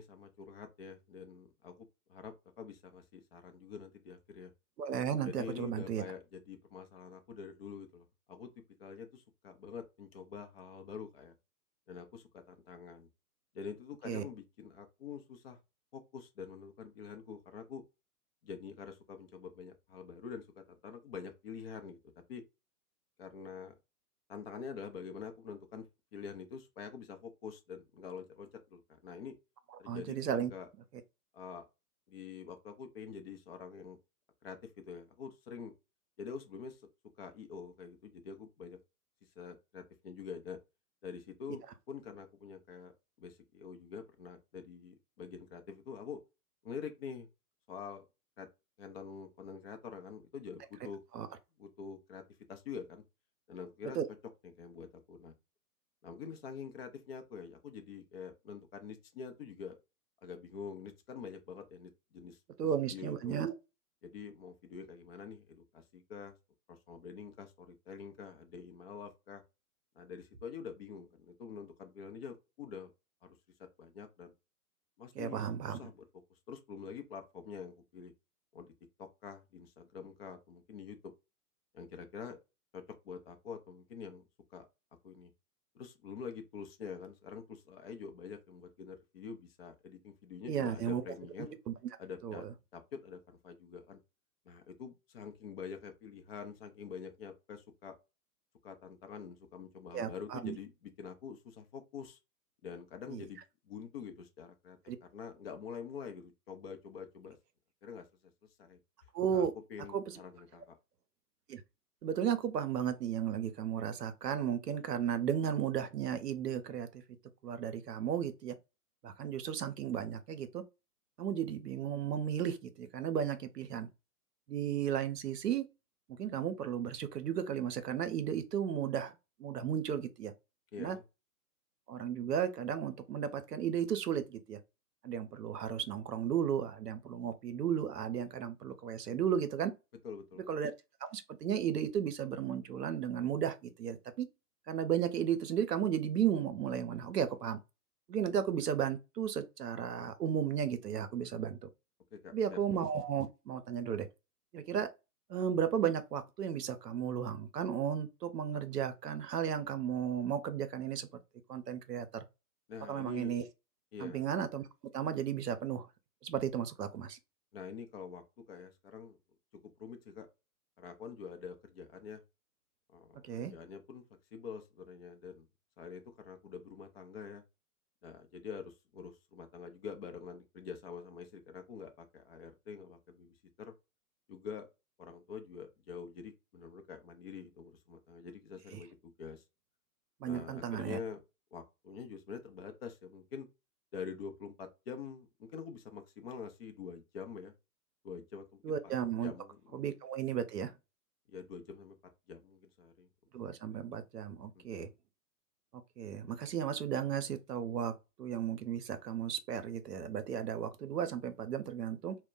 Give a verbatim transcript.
sama curhat ya, dan aku harap Kakak bisa ngasih saran juga nanti di akhir ya. Boleh, nanti Jadi aku ini coba udah bantu ya. kayak jadi permasalahan aku dari dulu gitu loh. Aku tipikalnya tuh suka banget mencoba hal-hal baru Kak ya, dan aku suka tantangan. Dan itu tuh Oke, kadang bikin aku susah fokus dan menentukan pilihanku, karena aku jadi karena suka mencoba banyak hal baru dan suka tantangan, aku banyak pilihan gitu. Tapi karena tantangannya adalah bagaimana aku menentukan pilihan itu supaya aku bisa fokus dan nggak loncat-loncat dulu, Kak. Nah ini oh terjadi jadi saling ketika, oke, eee, di waktu aku pengen jadi seorang yang kreatif gitu ya, aku sering jadi aku sebelumnya su suka I O kayak gitu, jadi aku banyak sisa kreatifnya juga. Nah, dari situ iya, pun karena aku punya kayak basic I O juga, pernah dari bagian kreatif itu aku ngelirik nih soal kret konten konten kreator ya kan, itu juga konten butuh kreator, butuh kreativitas juga kan, dan aku kira betul, cocok nih kayak buat aku. Nah nah mungkin saking kreatifnya aku ya, aku jadi kayak menentukan niche-nya tuh juga agak bingung. Niche kan banyak banget ya niche jenis betul niche-nya video banyak, tuh. Jadi mau videonya kayak gimana nih, edukasi kah, personal branding kah, storytelling kah, a day in my life kah. Nah dari situ aja udah bingung kan, itu menentukan pilihan aja aku udah harus riset banyak dan oke masih paham paham, susah buat fokus. Terus belum lagi platformnya yang aku pilih, mau di TikTok kah, di Instagram kah, atau mungkin di YouTube, yang kira-kira cocok buat aku atau mungkin yang suka aku ini. Terus belum lagi tools-nya kan, sekarang tools A I juga banyak yang buat generate video, bisa editing videonya iya juga yang ada memudahkan Premiere, juga banyak, ada betul, Cap CapCut, ada Canva juga kan. Nah itu saking banyaknya pilihan, saking banyaknya aku kayak suka suka tantangan dan suka mencoba iya hal aku baru tuh paham nih, jadi bikin aku susah fokus dan kadang jadi iya, buntu gitu secara kreatif jadi karena nggak mulai-mulai gitu, coba coba coba akhirnya nggak selesai-selesai. aku Nah aku aku pengen saran dari Kakak. iya, sebetulnya aku paham banget nih yang lagi kamu rasakan mungkin karena dengan mudahnya ide kreatif itu keluar dari kamu gitu ya, bahkan justru saking banyaknya gitu, kamu jadi bingung memilih gitu ya karena banyaknya pilihan. Di lain sisi, mungkin kamu perlu bersyukur juga kali Mas ya karena ide itu mudah mudah muncul gitu ya. Karena Iya, orang juga kadang untuk mendapatkan ide itu sulit gitu ya. Ada yang perlu harus nongkrong dulu, ada yang perlu ngopi dulu, ada yang kadang perlu ke W C dulu gitu kan. betul Tapi betul. kalau dari cerita kamu sepertinya ide itu bisa bermunculan dengan mudah gitu ya. Tapi karena banyaknya ide itu sendiri kamu jadi bingung mau mulai yang mana. Oke aku paham. Mungkin nanti aku bisa bantu secara umumnya gitu ya, aku bisa bantu. Oke Kak, Tapi aku siap. mau mau tanya dulu deh. Kira-kira, eee, berapa banyak waktu yang bisa kamu luangkan untuk mengerjakan hal yang kamu mau kerjakan ini seperti konten creator? Nah Apakah memang ini ini iya. sampingan atau utama jadi bisa penuh? Seperti itu maksud aku, Mas. Nah ini kalau waktu Kak ya, sekarang cukup rumit sih Kak, karena aku kan juga ada kerjaan ya, eee, Oke, kerjaannya pun fleksibel sebenarnya dan selain itu karena aku udah berumah tangga ya, nah jadi harus ngurus rumah tangga juga barengan kerja sama sama istri karena aku nggak pakai A R T, nggak pakai babysitter, juga orang tua juga jauh, jadi benar-benar kayak mandiri gitu ngurus rumah tangga, jadi kita sering bagi oke. tugas. Banyak Nah, tantangan ya? akhirnya waktunya juga sebenarnya terbatas ya, mungkin dari dua puluh empat jam, mungkin aku bisa maksimal ngasih dua jam ya, dua jam atau mungkin dua empat jam jam, untuk hobi kamu ini berarti ya? ya dua jam sampai empat jam mungkin sehari untuk Dua hobi sampai aku. empat jam, oke. Mhm. Oke, makasih ya Mas sudah ngasih tahu waktu yang mungkin bisa kamu spare gitu ya. Berarti ada waktu dua sampai empat jam tergantung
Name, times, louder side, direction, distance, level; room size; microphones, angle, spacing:
voice 1, 0.0-4.5 5.2-8.5 8.8-11.3 11.9-13.1 13.5-15.6 15.9-17.8 18.4-22.0 22.3-22.4 23.2-23.7 24.3-25.9 26.1-29.3 29.8-30.2 30.5-30.7 31.3-31.7 32.1-34.0 34.4-34.6 34.9-35.7 36.2-36.8 37.2-38.8 39.4-40.6 41.0-41.6 41.9-42.9 43.2-46.2 46.6-47.3 47.7-48.0 48.4-48.5 48.8-51.0 51.6-52.2 52.5-53.0 53.5-54.0 54.4-55.3 56.0-59.8 60.2-62.4 62.8-63.4 64.0-66.4 66.7-69.4 70.0-72.9 73.2-73.4 73.8-74.3 75.0-76.0 76.5-78.1 78.5-78.7 79.0-81.0 81.7-82.4 82.7-84.2 84.5-84.7 85.0-85.3 85.7-91.6 92.0-92.5 92.7-94.0 94.5-98.0 98.6-102.2 102.6-103.4 103.6-107.4 107.8-108.3 108.6-108.8 109.3-110.7 130.7-131.0 140.0-140.5 152.1-152.6 162.7-163.3 163.9-164.3 167.5-169.2 169.8-170.3 170.8-172.2 172.9-174.0 174.3-175.5 175.8-177.4 178.0-183.7 184.3-184.7 185.0-189.4 190.2-191.2 191.5-193.5 193.9-197.5 198.0-198.9 199.2-199.8 201.3-202.0 202.3-203.1 203.5-203.8 204.6-204.9, left 6 dB, 40° left, 0.5 m, -46 dB
voice 2, 4.8-6.0 14.0-14.2 29.9-30.5 51.1-51.3 54.0-54.1 62.6-63.5 75.2-75.8 90.5-91.0 91.7-91.8 92.2-92.4 99.9-100.6 103.1-103.2 104.9-105.0 109.1-109.5 109.9-110.0 111.5-111.6 112.0-117.0 117.4-118.6 119.0-120.6 121.2-123.9 124.5-125.6 126.1-129.1 129.4-130.3 130.8-131.0 131.9-134.6 135.0-139.7 140.5-140.7 141.1-144.3 144.7-147.6 148.1-151.7 152.3-154.1 154.5-154.9 155.3-161.1 161.5-162.2 162.9-163.4 164.0-164.7 164.9-165.9 166.2-167.2 173.2-173.5 190.2-191.0 198.6-199.3 199.7-200.7 203.3-204.9 206.0-212.2, right 8 dB, 85° right, 0.6 m, -34 dB
2.1 x 2.1 x 3.8 m
figure-of-eight pair, 115°, 47 cm